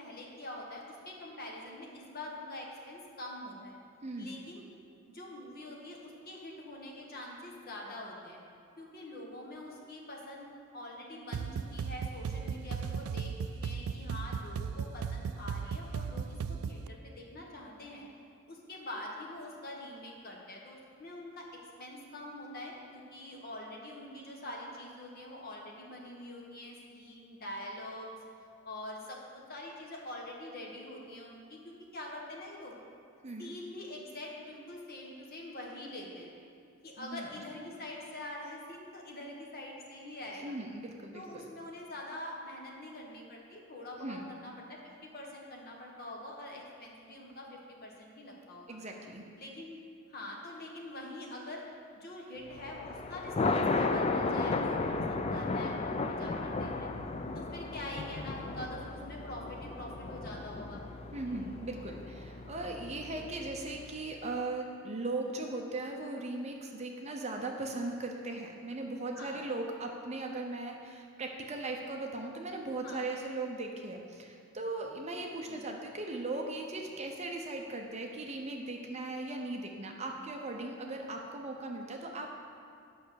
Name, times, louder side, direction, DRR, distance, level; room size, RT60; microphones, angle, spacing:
voice 1, 0.0-3.8 4.2-4.6 5.1-8.4 8.8-10.5 10.7-18.1 18.5-21.5 21.8-28.1 28.6-32.7 33.4-36.3 36.8-40.6 41.1-48.8 49.4-49.8 50.1-51.6 51.9-56.9 57.3-60.8 61.3-61.7 69.2-69.4 72.8-73.1 75.5-75.7, left 1 dB, 45° left, -2 dB, 1.4 m, -45 dB
voice 2, 4.0-4.3 33.2-33.5 37.0-37.3 40.4-41.5 44.0-44.2 48.7-49.2 61.1-82.3, right 2 dB, 30° right, 2 dB, 0.7 m, -38 dB
sound 1, 11.3-16.9, right 6 dB, 75° right, 0.3 m, -37 dB
Thunder, 52.5-63.8, left 3 dB, 30° left, 0.4 m, -34 dB
9.0 x 5.8 x 6.4 m, 2.5 s
head